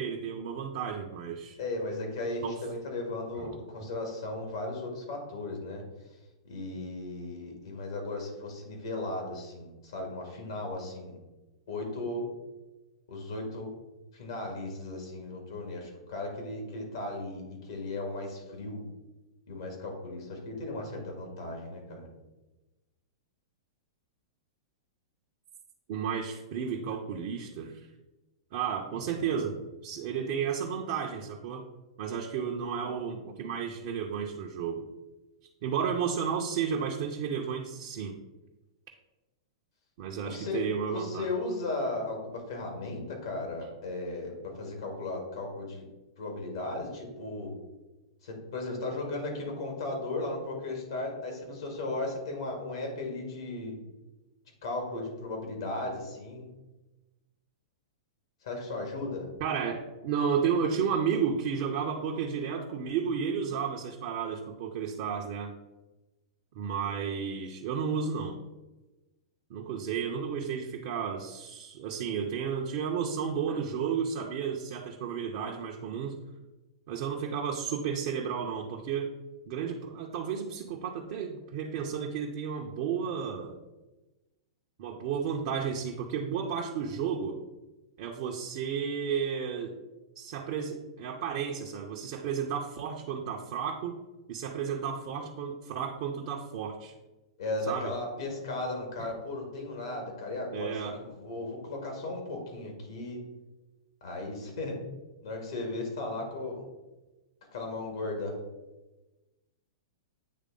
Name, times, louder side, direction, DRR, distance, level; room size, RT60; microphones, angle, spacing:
voice 1, 0.0-1.6 2.4-2.6 3.4-3.5 25.9-27.9 28.5-29.6 29.8-31.7 32.0-34.8 35.6-38.1 40.0-41.3 59.4-65.6 66.5-68.4 69.5-76.2 76.9-79.1 79.5-83.6 84.8-87.4 88.0-89.8 90.2-94.0 94.3-96.9 97.7-97.9 99.0-99.1 100.5-101.0, right 7 dB, 50° right, 1 dB, 0.6 m, -32 dB
voice 2, 1.6-5.8 6.4-11.2 11.7-12.2 13.1-13.7 14.1-18.8 19.5-22.1 29.0-29.3 40.2-40.6 40.9-45.8 46.2-47.5 48.2-53.7 54.6-56.5 58.4-59.3 97.4-103.2 104.0-104.8 105.2-106.6 107.5-108.4, left 2 dB, 70° left, 1 dB, 2.0 m, -36 dB
8.4 x 3.3 x 3.8 m, 1.1 s
hypercardioid pair, 105°, 2 cm